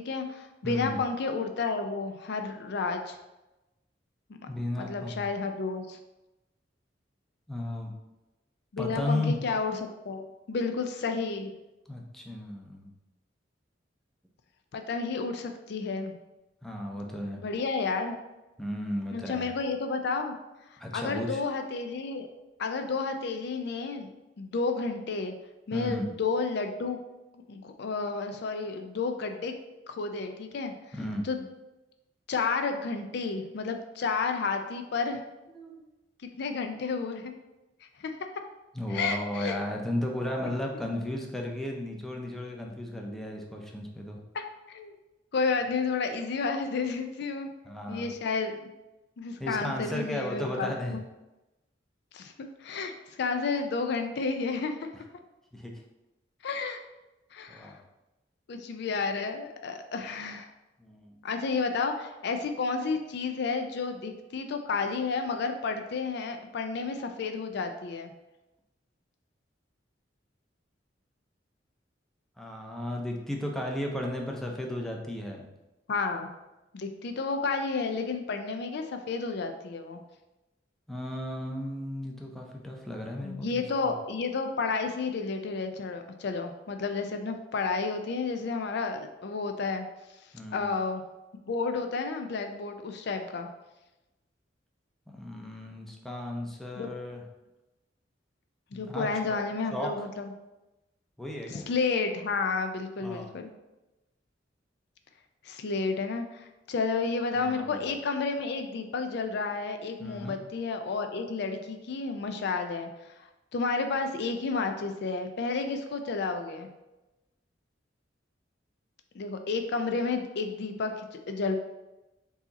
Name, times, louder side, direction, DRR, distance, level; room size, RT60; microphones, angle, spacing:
voice 1, 0.0-3.2 4.3-4.4 4.8-6.0 8.7-9.8 10.1-11.5 14.7-16.1 17.4-18.2 19.1-20.3 20.7-22.3 22.6-24.1 24.4-25.3 25.7-27.0 27.5-29.5 29.9-30.7 31.2-31.4 32.3-35.2 36.2-37.3 38.0-38.1 38.9-39.6 44.3-44.9 45.3-47.5 47.9-48.5 49.2-51.0 52.1-54.9 56.4-56.8 57.3-57.7 58.5-60.5 61.2-68.1 75.9-76.3 76.7-80.0 83.2-89.9 90.5-91.0 91.5-93.5 96.7-96.9 98.7-100.3 101.5-103.5 105.4-116.7 119.1-121.6, left 4 dB, 60° left, 6 dB, 0.4 m, -31 dB
voice 2, 0.6-1.0 4.5-5.2 7.5-7.9 8.8-9.4 11.9-12.9 16.6-17.4 18.6-19.5 20.8-21.4 25.7-26.2 30.9-31.3 35.5-35.8 38.7-44.2 47.7-48.1 49.4-50.9 55.5-55.7 57.5-57.8 60.8-61.1 72.4-75.5 80.9-83.6 90.3-90.7 95.2-97.2 98.7-99.4 99.7-99.9 101.2-101.6 103.0-103.3 107.4-107.9 110.0-110.4, left 1 dB, ahead, 0 dB, 0.6 m, -34 dB
4.7 x 2.8 x 4.0 m, 1.0 s
head